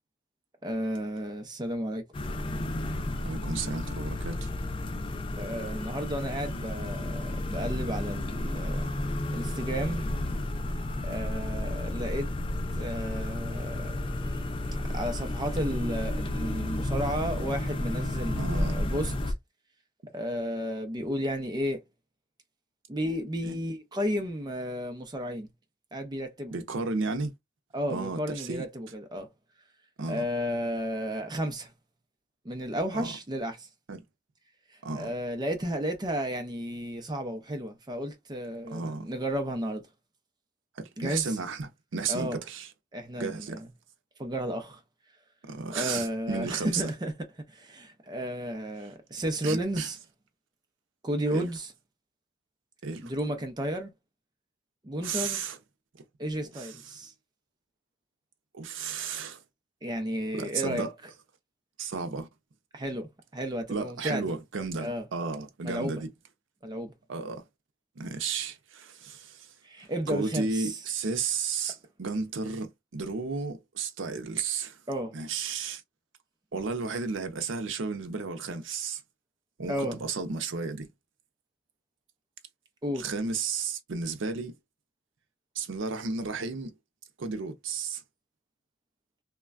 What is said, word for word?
آه السلام عليكم. وعليكم السلام ورحمة الله وبركاته. آه النهارده انا قاعد ب- بقلب على ال- آه، الانستجرام. آه لقيت آه على صفحات ال- المصارعة واحد منزل آه، بوست. آه بيقول يعني ايه، بي بيقيم آه مصارعين، قاعد بيرتبهم. بيقارن يعني. اه اه بيقارن ترتيب. وبيرتب وكده. اه اه آه، خمسة من اه الأوحش للأحسن. حلو. اه آه لقيتها لقيتها يعني صعبة وحلوة، فقلت آه اه نجربها النهاردة. حلو، نحسمها جاهز؟ احنا نحسم اه الجدل. احنا جاهز يعني. ن- نفجرها الأخ. آه. من آه الخمسة. آه سيس رولينز، كودي حلو. رودز، حلو. درو ماكنتاير، جونتر، اوف. ايجي ستايلز. اوف. يعني لا ايه تصدق، رأيك؟ صعبة. حلو حلو، هتبقى لا ممتعة دي. حلوة جامدة، اه اه جامدة ملعوبة دي. ملعوبة. اه اه ماشي. ابدأ كودي، بالخامس. سيس، جانتر، درو، ستايلز. اه ماشي. والله الوحيد اللي هيبقى سهل شوية بالنسبة لي هو الخامس، وممكن اه تبقى صدمة شوية دي. قول. الخامس بالنسبة لي، بسم الله الرحمن الرحيم، كودي رودز.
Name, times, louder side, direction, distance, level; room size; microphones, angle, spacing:
voice 1, 0.6-2.0 5.4-8.9 9.3-10.1 11.0-12.3 12.8-14.0 14.9-19.1 20.1-21.8 22.9-25.5 25.9-26.6 27.7-29.3 30.1-31.7 32.4-33.7 34.9-39.8 41.0-41.4 42.1-42.4 42.9-43.6 44.2-44.8 45.7-47.1 47.5-50.0 51.0-51.7 53.0-53.9 54.8-55.4 56.2-57.1 59.8-60.9 62.7-64.3 64.8-65.0 65.6-66.0 66.6-66.9 69.6-70.8 74.9-75.1 79.7-80.0 82.8-83.0, equal, 20° right, 0.5 m, -33 dB
sound 1, 2.1-19.3, left 1 dB, 25° left, 0.4 m, -32 dB
voice 2, 3.2-4.5 18.4-18.8 23.4-23.6 26.5-27.3 27.9-28.6 30.0-30.3 32.9-33.1 33.9-34.0 34.8-35.1 38.7-39.1 40.8-42.7 43.2-43.6 45.4-46.8 49.4-49.9 51.3-51.5 52.8-53.1 55.0-55.6 55.9-56.0 56.5-56.8 58.5-59.4 60.3-60.9 61.8-62.3 63.7-66.1 67.1-67.4 68.0-69.5 70.1-74.8 75.1-75.8 76.5-79.0 79.6-80.9 83.0-84.5 85.6-86.7 87.2-88.0, right 4 dB, 80° right, 0.6 m, -33 dB
3.1 x 2.2 x 2.3 m
head